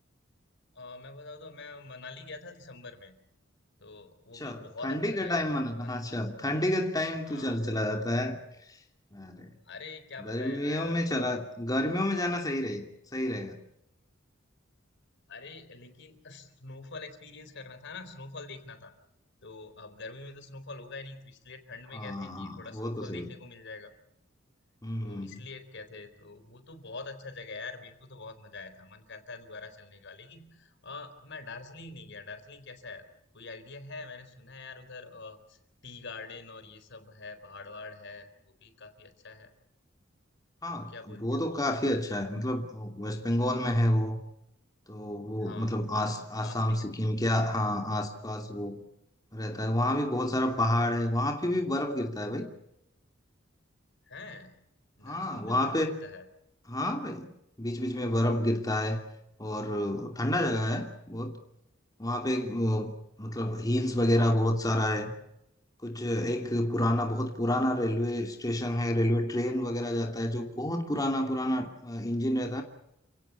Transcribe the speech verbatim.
अ, मैं बताऊँ तो मैं मनाली गया था दिसंबर में। तो वो अच्छा, भी बहुत ठंडी अच्छा के जगह टाइम था। में, हाँ अच्छा, ठंडी के टाइम तू हाँ। चल चला जाता है। अरे, अरे क्या बताएं गर्मियों में मैं। चला, गर्मियों में जाना सही रहे, सही रहेगा। अरे लेकिन स्नोफॉल एक्सपीरियंस करना था ना, स्नोफॉल देखना था। तो अब गर्मी में तो स्नोफॉल होगा ही नहीं, तो इसलिए ठंड में कहते कि हाँ, थोड़ा वो तो स्नोफॉल सही। देखने को मिल जाएगा। तो हम्म। इसलिए कहते हैं, तो वो तो बहुत अच्छा जगह है यार, मेरे को तो बहुत मजा आया था, मन करता है दोबारा चलने का। लेकिन अ, मैं दार्जिलिंग नहीं गया। दार्जिलिंग कैसा है, कोई आइडिया है? मैंने सुना है यार उधर टी गार्डन और ये सब है, पहाड़ वहाड़ है, वो भी काफी अच्छा है। हाँ, क्या वो बोलते तो हो? काफी अच्छा है, मतलब वेस्ट बंगाल में है वो। तो वो हाँ, मतलब आस पास आसाम में। सिक्किम के आ- हाँ आसपास वो रहता है। वहाँ भी बहुत सारा पहाड़ है, वहाँ पे भी बर्फ गिरता है भाई। है, हाँ दार्जिलिंग में वहाँ पे, बर्फ गिरता है? हाँ भाई, बीच बीच में बर्फ गिरता है। और ठंडा जगह है बहुत। वहाँ पे वो, मतलब हिल्स वगैरह बहुत सारा है। कुछ एक पुराना, बहुत पुराना रेलवे स्टेशन है, रेलवे ट्रेन वगैरह जाता है जो बहुत पुराना पुराना इंजन रहता है।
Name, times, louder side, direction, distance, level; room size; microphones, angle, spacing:
voice 1, 0.7-3.2 3.8-6.1 7.2-7.6 9.6-11.3 15.3-18.9 19.4-23.9 25.0-33.0 33.3-38.3 38.6-39.5 40.7-41.5 45.4-45.7 46.4-46.9 54.1-54.5 55.0-56.3, left 3 dB, 65° left, 4.0 m, -45 dB
voice 2, 4.3-8.4 8.7-8.8 9.1-9.5 10.2-12.9 13.1-13.5 21.9-23.3 24.8-25.4 40.6-44.2 44.9-48.8 49.3-52.5 55.0-56.0 56.7-57.3 57.6-59.0 59.4-61.4 62.0-62.9 63.2-65.1 65.8-72.6, left 1 dB, 20° left, 2.8 m, -29 dB
29.5 x 17.5 x 8.4 m
head